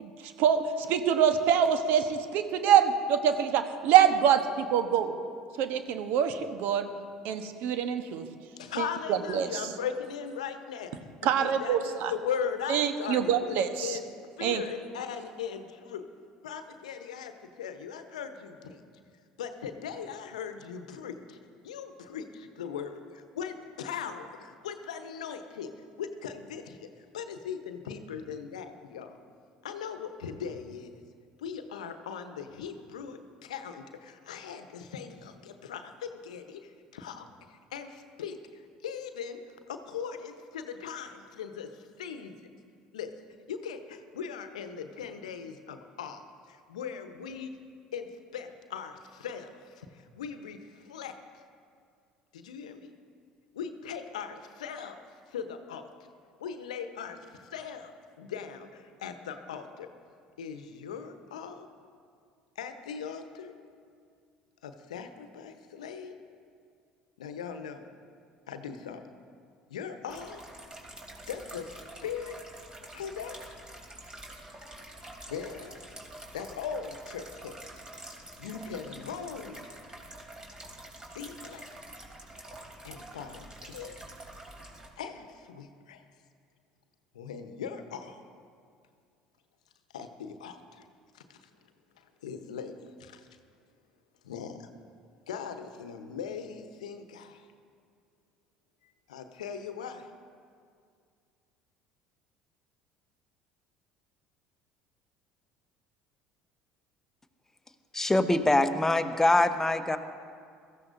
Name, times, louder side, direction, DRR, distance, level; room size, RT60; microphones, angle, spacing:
voice 1, 0.0-5.1 5.6-6.9 7.2-8.3 8.8-9.6 11.2-12.1 12.7-14.0 14.4-14.6, right 8 dB, 60° right, 8 dB, 1.1 m, -25 dB
voice 2, 8.6-11.0 11.4-13.6 13.8-14.1 14.4-16.1 16.4-18.8 19.4-21.4 21.6-23.0 23.3-25.7 26.0-29.2 29.6-30.9 31.4-42.4 42.9-47.6 47.9-51.4 52.3-52.9 53.5-56.1 56.4-59.9 60.4-61.7 62.6-63.5 64.6-66.2 67.2-67.8 68.5-69.0 69.7-70.5 71.3-72.4 72.9-73.5 75.3-75.8 76.3-77.6 78.4-79.7 81.1-81.8 82.8-84.0 85.0-86.0 87.1-88.2 89.9-90.9 91.1-91.5 92.0-93.3 94.2-94.7 95.3-97.5 99.1-100.1, left 7 dB, 80° left, 8 dB, 1.0 m, -39 dB
water-spout-japanese-garden-botanical-gardens, 70.1-84.9, right 1 dB, 20° right, 3.3 m, -47 dB
voice 3, 107.9-110.0, left 2 dB, 10° left, 8 dB, 1.0 m, -24 dB
22.5 x 14.5 x 2.7 m, 2.2 s
hypercardioid pair, 60°, 4 cm